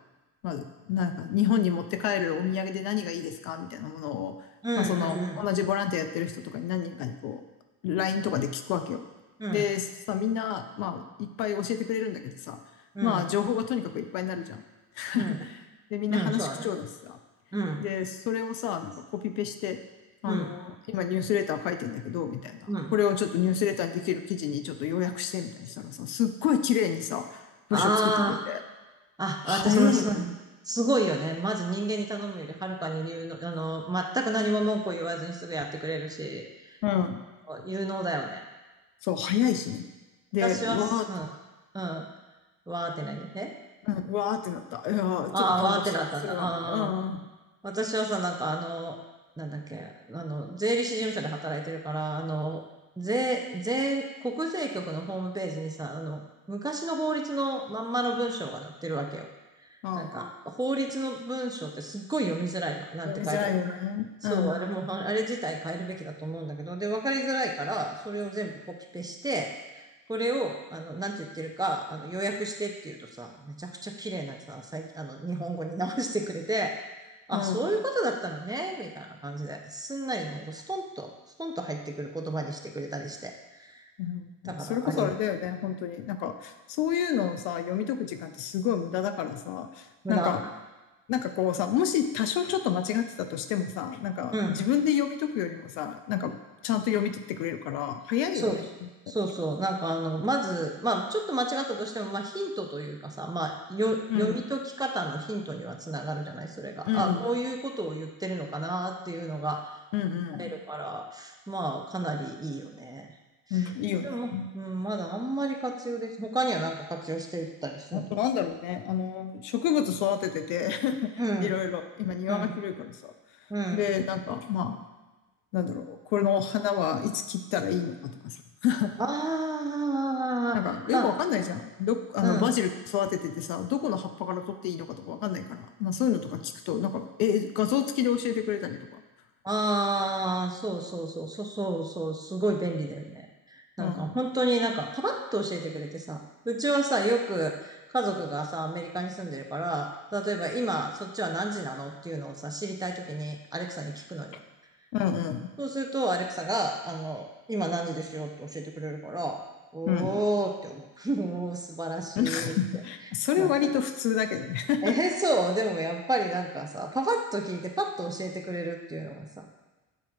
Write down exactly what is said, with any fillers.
まあ、なんか日本に持って帰るお土産で何がいいですかみたいなものを、うんまあ、その同じボランティアやってる人とかに何人かにこう ライン とかで聞くわけよ、うん、でさみんな、まあ、いっぱい教えてくれるんだけどさ、うんまあ、情報がとにかくいっぱいになるじゃん、うん、でみんな話口調だしさ、うん、でそれをさなんかコピペしてあの、うん、今ニュースレター書いてんだけどみたいな、うん、これをちょっとニュースレターにできる記事にちょっと要約してみたいにしたらさすっごい綺麗にさ文章作ってくれてあ私もすごいよね。まず人間に頼むよりはるかに有能あの全く何も文句を言わずにすぐやってくれるし、うん、有能だよね。そう早いしね。で私はわー、うんうん、わーって何ね、うん、わーってなった。いやちょっとあわーってなったんだ。あ、うん、私はさなんかあのなんだっけあの税理士事務所で働いてるからあの税税国税局のホームページにさあの昔の法律のまんまの文章が載ってるわけよ。なんか法律の文章ってすっごい読みづらいのなんて書いてある、ね、そう、うん、あれもあれ自体変えるべきだと思うんだけどで分かりづらいからそれを全部コピペしてこれをあのなんて言ってるかあの要約してっていうとさめちゃくちゃ綺麗なさあの日本語に直してくれてあ、うん、そういうことだったのねみたいな感じですんなりもうストンとストンと入ってくる言葉にしてくれたりして。だからそれこそあれだよね本当になんかそういうのをさ読み解く時間ってすごい無駄だからさなんかなんかこうさもし多少ちょっと間違ってたとしてもさなんか自分で読み解くよりもさなんかちゃんと読み取ってくれるから早いよね。そうそうそうなんかあのまずまあちょっと間違ったとしても、まあ、ヒントというかさ、まあ、よ読み解き方のヒントにはつながるじゃないそれが、うん、あこういうことを言ってるのかなっていうのが出るから、うんうん、まあかなりいいよね。うん、いいよね。でも、うん、まだあんまり活用です。他には何か活用していったりする。あとなんだろうね。あの植物育ててて、うん、いろいろ今庭が広いからさ、うん、でなんかまあなんだろうこれの花はいつ切ったらいいのかとかさ。ああなんかよくわかんないじゃん。どあの、うん、バジル育てててさどこの葉っぱから取っていいのかとかわかんないから、まあそういうのとか聞くとなんかえ画像付きで教えてくれたりとか。ああそうそうそうそうそうそうすごい便利だよね。なんか本当になんかパパッと教えてくれてさうちはさよく家族がさアメリカに住んでるから例えば今そっちは何時なのっていうのをさ知りたい時にアレクサに聞くのよ、うんうん、そうするとアレクサがあの今何時ですよって教えてくれるからおーって思う、うん、素晴らしいってそれ割と普通だけどねえそうでもやっぱりなんかさパパッと聞いてパッと教えてくれるっていうのがさ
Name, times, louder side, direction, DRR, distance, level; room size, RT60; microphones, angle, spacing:
voice 1, 0.4-4.3 4.8-7.4 7.8-9.0 9.5-12.6 13.0-14.6 15.0-15.5 15.9-17.2 17.8-19.8 20.2-27.4 27.7-27.9 28.3-28.6 29.5-30.2 36.8-37.2 39.0-39.8 40.3-41.0 43.9-45.8 46.2-47.2 59.8-60.1 63.0-64.6 77.3-77.6 84.0-90.4 91.1-96.4 96.6-98.6 104.1-104.4 106.9-107.2 109.9-110.6 113.5-114.5 117.9-121.1 121.4-123.1 123.7-124.8 125.5-128.9 130.5-139.0 143.8-144.2 154.9-155.5 159.9-160.2 162.2-164.9, left 9 dB, 70° left, 9 dB, 0.6 m, -29 dB
voice 2, 4.6-5.4 9.4-9.7 12.9-13.3 15.1-15.5 16.1-16.7 17.5-17.9 20.3-20.7 22.7-22.9 27.7-28.4 29.2-30.3 30.6-36.8 37.5-38.4 40.4-41.3 41.7-42.1 42.7-43.5 45.3-46.9 47.6-49.0 49.4-52.6 53.0-59.3 59.7-63.6 64.3-81.1 81.4-83.9 84.4-85.1 90.0-90.3 94.3-94.6 98.3-98.6 99.1-109.7 110.4-113.1 113.5-113.7 114.0-118.2 121.2-121.6 122.3-122.5 123.5-124.0 129.0-131.1 132.2-132.5 139.4-154.4 155.6-159.4 159.7-162.6 163.4-163.7 164.8-169.5, right 1 dB, 10° right, 3 dB, 0.8 m, -31 dB
7.9 x 4.3 x 3.8 m, 1.1 s
hypercardioid pair, 65°, 45 cm